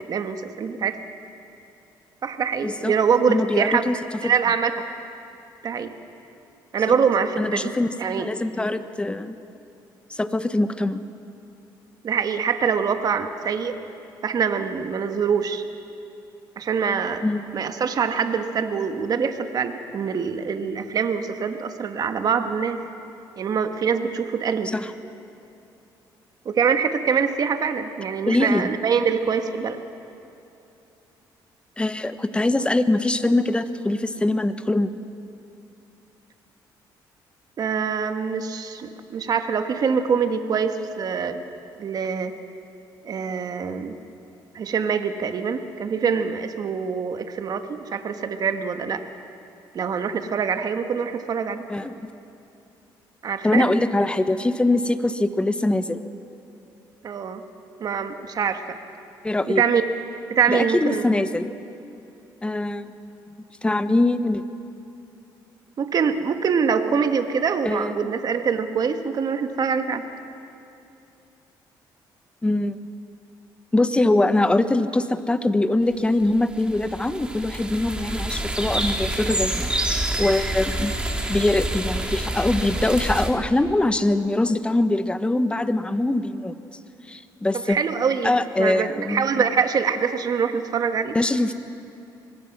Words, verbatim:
الافلام والمسلسلات بتاعتهم. صح، ده حقيقي، بالظبط يروجوا هما بيعرضوا للسياحه من ثقافتهم. خلال اعمالهم. ده حقيقي. انا برضو مع بالظبط انا الفكره بشوف ان السينما يعني. لازم تعرض آه، ثقافة المجتمع. ده حقيقي، حتى لو الواقع سيء فاحنا ما من... ما نظهروش عشان ما مم. ما يأثرش على حد بالسلب، و- وده بيحصل فعلا ان ال... الافلام والمسلسلات بتأثر على بعض الناس، يعني هما في ناس بتشوف وتقلد. صح. وكمان حتة كمان السياحة فعلا، يعني ان احنا قوليلي نبين الكويس في البلد. آه كنت عايزة أسألك، مفيش فيلم كده هتدخليه في السينما ندخله م- آه، مش مش عارفة لو في فيلم كوميدي كويس آه، ل آه، هشام ماجد تقريبا، كان في فيلم اسمه اكس مراتي، مش عارفة لسه بيتعرض ولا لا. لو هنروح نتفرج على حاجة ممكن نروح نتفرج عليه. آه، طب أنا عارفاه؟ أقول لك على حاجة، في فيلم سيكو سيكو لسه نازل، اه، ما مش عارفة إيه بتاع رأيك؟ مين بتاع ده مين أكيد لسه ممكن نازل. آه بتاع مين؟ ممكن ممكن لو كوميدي وكده و- آه والناس قالت انه كويس ممكن نروح نتفرج عليه فعلا. مم. بصي، هو أنا قريت القصة بتاعته، بيقول لك يعني إن هما اتنين ولاد عم، وكل واحد منهم يعني عايش في الطبقة المتوسطة زينا، و بي يعني بيحققوا بيبدأوا يحققوا أحلامهم عشان الميراث بتاعهم بيرجع لهم بعد ما عمهم بيموت. طب بس حلو قوي، بقى ما- ما- آه بنحاول ما نحرقش الاحداث عشان نروح نتفرج عليه. اكتشفوا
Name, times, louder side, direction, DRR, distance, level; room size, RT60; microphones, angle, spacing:
voice 1, 0.1-1.0 2.2-3.8 4.2-4.7 5.6-5.9 6.7-7.7 8.0-8.3 12.0-13.8 14.2-15.6 16.6-17.2 17.5-22.8 23.4-24.7 26.4-29.8 37.6-41.4 41.8-42.3 43.0-44.0 44.5-49.0 49.7-51.6 53.2-53.7 57.0-57.4 57.8-58.8 59.5-59.8 60.3-61.0 65.8-70.0 87.7-91.2, right 6 dB, 50° right, 7 dB, 1.5 m, -24 dB
voice 2, 2.6-2.9 3.3-3.9 4.2-4.3 6.9-7.0 7.4-9.3 10.1-11.0 17.2-17.4 24.7-24.9 28.3-28.7 31.8-34.9 51.7-52.0 53.4-56.0 59.2-59.6 60.5-61.5 62.4-63.0 63.6-64.4 67.6-68.1 72.4-72.8 73.7-80.9 81.3-86.6 87.1-87.8 88.2-89.4 91.1-91.5, left 2 dB, 10° left, 11 dB, 1.0 m, -23 dB
sound 1, 76.2-83.3, right 1 dB, 10° right, 2.3 m, -27 dB
24.5 x 20.5 x 6.0 m, 2.8 s
cardioid pair, 100°, 8 cm